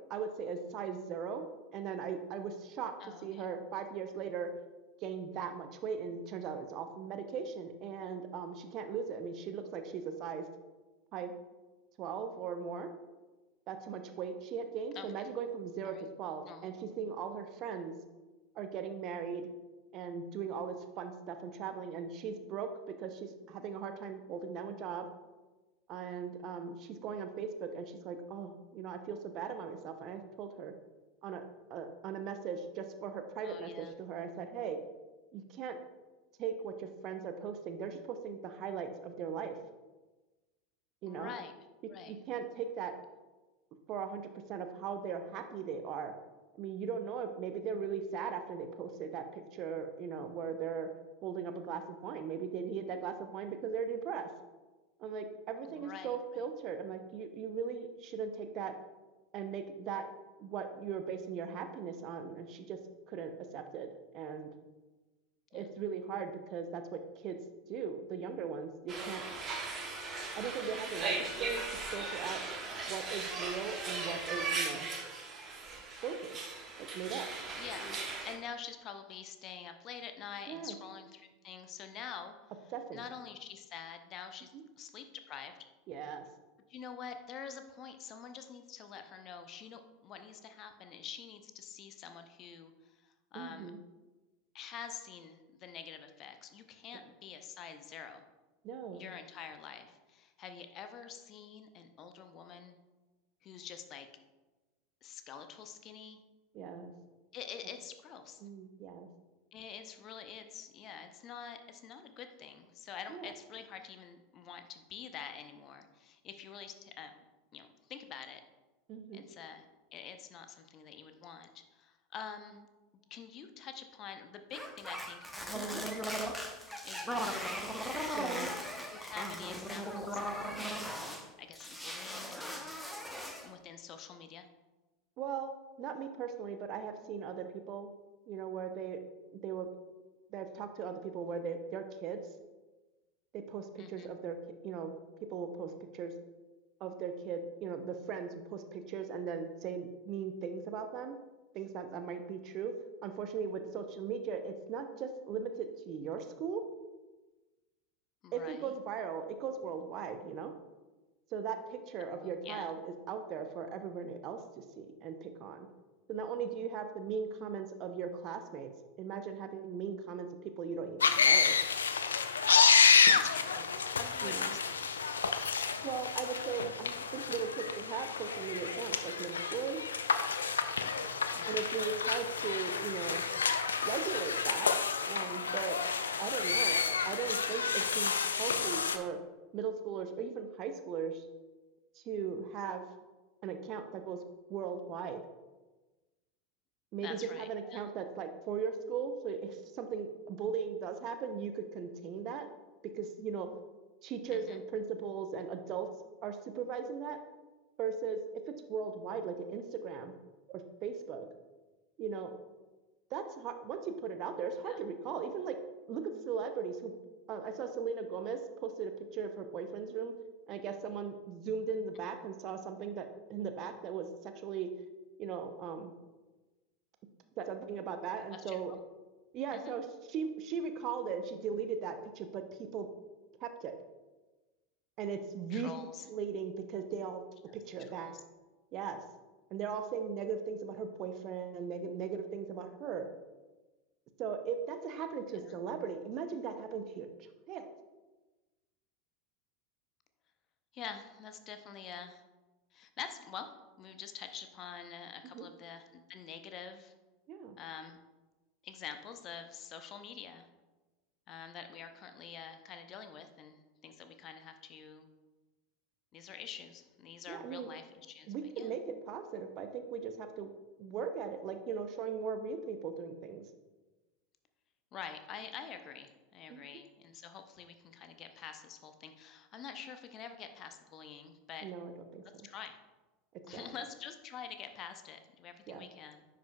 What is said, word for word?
I would say, a size zero. And then I, I was shocked to Oh, see okay. her five years later gain that much weight. And it turns out it's off medication. And um, she can't lose it. I mean, she looks like she's a size five twelve or more. That's how much weight she had gained. So Okay. imagine going from zero to Alright. twelve, Oh. and she's seeing all her friends are getting married and doing all this fun stuff and traveling, and she's broke because she's having a hard time holding down a job. And um, she's going on Facebook and she's like, "Oh, you know, I feel so bad about myself." And I told her on a, a on a message, just for her private Oh, yeah. message to her, I said, "Hey, you can't take what your friends are posting. They're just posting the highlights of their life. You know, Right, you you right. can't take that for one hundred percent of how they're happy they are. I mean, you don't know if maybe they're really sad after they posted that picture, you know, where they're holding up a glass of wine. Maybe they needed that glass of wine because they're depressed." I'm like, everything is so Right, right. filtered. I'm like, you you really shouldn't take that and make that what you're basing your happiness on. And she just couldn't accept it. And Yeah. it's really hard because that's what kids do. The younger ones, they can't, I don't think they have the life Thank skills to you. filter out what is real and what is, you know, filtered, like made up. Yeah, and now she's probably staying up late at night and Yes, scrolling through things, so now, obsessing. not only is she sad, now she's Mhm. sleep deprived. Yes. But you know what? There is a point, someone just needs to let her know, she know what needs to happen is she needs to see someone who, um, hmm has seen the negative effects. You can't be a size zero your No. entire life. Have you ever seen an older woman who's just, like, skeletal skinny? Yes. It it Uh, it's gross. mm, yes. I it's really it's yeah, it's not it's not a good thing. So I don't Yeah. it's really hard to even want to be that anymore. If you really st um, you know, think about it, hmm it's, uh, I it's not something that you would want. Um, can you touch upon the big thing I think with social media is bullying. Yes. Do you have any examples of, um, I guess, bullying within social media? Well, not me personally, but I have seen other people, you know, where they they were they've talked to other people where they their kids, they post pictures Mhm. of their ki you know, people will post pictures of their kid, you know, the friends will post pictures and then say mean things about them, things that, that might be true. Unfortunately, with social media, it's not just limited to your school. If it goes Right. viral, it goes worldwide, you know? So that picture of Oh, your yeah. child is out there for everyone else to see and pick on. So not only do you have the mean comments of your classmates, imagine having mean comments of people you don't even know. That's horrible. How do you You know? address that? Well, I would say I think little kids should have social media accounts like middle schoolers, and it's really hard to, you know, regulate that. Um, but I don't know. I don't think it seems healthy for middle schoolers or even high schoolers to have an account that goes worldwide. Maybe That's just have right. an Yeah. account that's like for your school. So if something bullying does happen, you could contain that because, you know, teachers Mhm. and principals and adults are supervising that versus if it's worldwide, like an Instagram or Facebook, you know, that's hard. Once you put it out there, it's hard Yeah. to recall. Even like, look at celebrities who uh, I saw Selena Gomez posted a picture of her boyfriend's room. And I guess someone zoomed in the back and saw something that in the back that was sexually, you know, um, said something about that. And so, Questionable. yeah, Mhm. so she she recalled it and she deleted that picture, but people kept it. And it's Trolls. reflating because they all took a Yes, picture of that. trolls. Yes. And they're all saying negative things about her boyfriend and neg- negative things about her. So if that's happening to a Yeah. celebrity, imagine that happening to your child. Yeah, that's definitely a that's well, we just touched upon a a couple hmm of the the negative, Yeah. um, examples of social media, um, that we are currently, uh, kinda dealing with and things that we kinda have to these are issues. These Yeah. are I real mean, life issues, we but can yeah. make it positive, but I think we just have to work at it, like, you know, showing more real people doing things. Right. I I agree. I hmm agree. And so hopefully we can kind of get past this whole thing. I'm not sure if we can ever get past the bullying, but No, I don't think let's so. try. It's sad. Let's just try to get past it. Do everything we Yes. can.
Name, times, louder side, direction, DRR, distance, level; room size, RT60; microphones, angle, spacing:
voice 1, 0.1-1.4 1.7-2.9 3.2-4.5 5.0-10.4 11.1-11.3 12.0-12.9 13.7-17.9 18.6-19.4 19.9-22.7 23.0-25.1 25.9-30.7 31.2-31.4 31.7-34.8 35.3-35.8 36.4-39.6 41.0-41.3 42.1-43.0 43.9-46.1 46.5-50.9 51.2-54.3 55.0-58.7 59.3-60.1 60.4-62.8 63.1-63.9 64.1-64.5 65.5-67.4 67.7-69.2 70.4-72.4 72.8-74.9 76.0-76.4 76.8-77.3 80.5-80.7 82.7-83.0 84.5-84.6 85.9-86.3 93.3-93.8 98.6-99.1 106.5-106.9 108.4-109.1 113.1-113.3 118.9-119.2 125.5-125.8 128.1-128.5 135.2-137.9 138.3-139.0 139.3-139.7 140.3-142.2 143.3-144.4 144.6-144.9 145.3-146.1 146.8-151.2 151.5-152.7 153.0-156.6 158.3-160.5 161.3-165.7 166.1-168.7 169.0-170.3 170.6-171.6 174.2-174.5 175.8-179.9 181.4-183.2 183.8-184.7 185.1-185.8 186.2-189.2 189.5-191.3 192.0-192.8 193.4-194.2 194.5-195.2 196.9-202.5 202.8-203.5 204.0-205.9 206.2-207.2 207.8-208.2 208.7-210.1 210.5-211.3 212.0-212.3 213.1-215.5 215.9-216.9 217.3-220.1 220.5-224.7 225.2-225.9 227.4-228.7 229.3-232.4 232.7-232.9 233.4-233.7 235.0-235.7 236.1-237.2 237.5-238.2 238.7-239.0 239.5-243.1 244.2-247.7 255.3-255.5 257.3-257.6 267.3-267.7 268.3-270.5 270.8-273.4 276.5-276.6 281.6-282.5 283.5-283.7 285.7-285.8, right 6 dB, 45° right, 7 dB, 0.6 m, -38 dB
voice 2, 3.0-3.5 14.9-15.3 15.8-16.1 16.5-16.7 33.4-34.0 41.1-41.5 41.9-42.1 55.7-56.5 65.5-65.7 77.2-82.3 82.9-85.5 86.7-93.7 94.5-98.2 98.9-102.7 103.4-104.1 105.0-106.2 107.3-108.4 109.5-117.2 117.5-118.4 119.1-119.7 119.9-122.7 123.1-127.5 128.9-132.7 133.4-134.5 143.8-144.1 158.2-158.7 162.1-162.7 173.1-174.8 181.3-181.6 197.0-197.8 204.3-204.6 214.6-214.8 228.3-228.8 229.5-229.7 235.5-236.1 237.8-238.2 245.3-245.6 250.7-252.2 252.7-253.5 253.8-256.9 257.6-258.0 258.6-260.5 261.3-265.1 266.1-268.8 274.9-281.7 282.4-282.8 283.5-286.2, left 7 dB, 40° left, 8 dB, 0.6 m, -47 dB
sound 1, 68.9-78.4, right 3 dB, 30° right, 1.3 m, -38 dB
sound 2, 124.5-131.3 131.5-133.5, equal, ahead, 0.8 m, -38 dB
sound 3, 171.0-189.0, left 6 dB, 75° left, 0.3 m, -29 dB
10.0 x 4.9 x 2.2 m, 1.2 s
figure-of-eight pair, 80°, 0 cm